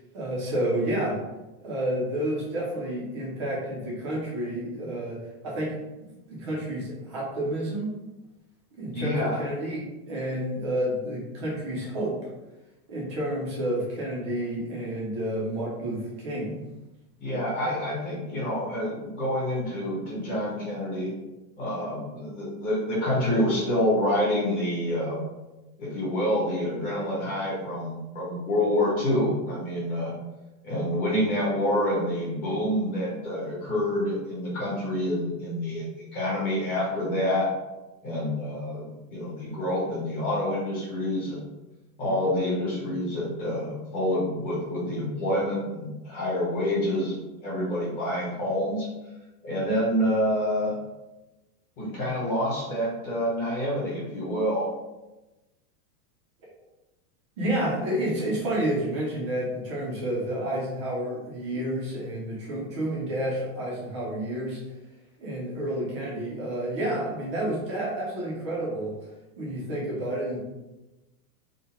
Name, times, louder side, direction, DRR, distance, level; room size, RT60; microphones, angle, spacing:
voice 1, 0.1-1.2 1.6-5.2 5.4-8.0 8.7-12.2 12.9-16.6 57.4-64.6 65.2-69.0 69.4-70.4, right 1 dB, 20° right, -4 dB, 0.4 m, -30 dB
voice 2, 8.9-9.4 17.2-21.1 21.6-25.2 25.8-30.1 30.6-35.9 36.1-37.5 38.0-41.4 42.0-47.2 47.4-48.9 49.4-50.8 51.8-54.7, left 1 dB, 20° left, -6 dB, 0.8 m, -27 dB
3.8 x 2.1 x 4.1 m, 1.0 s
supercardioid pair, 175°, 46 cm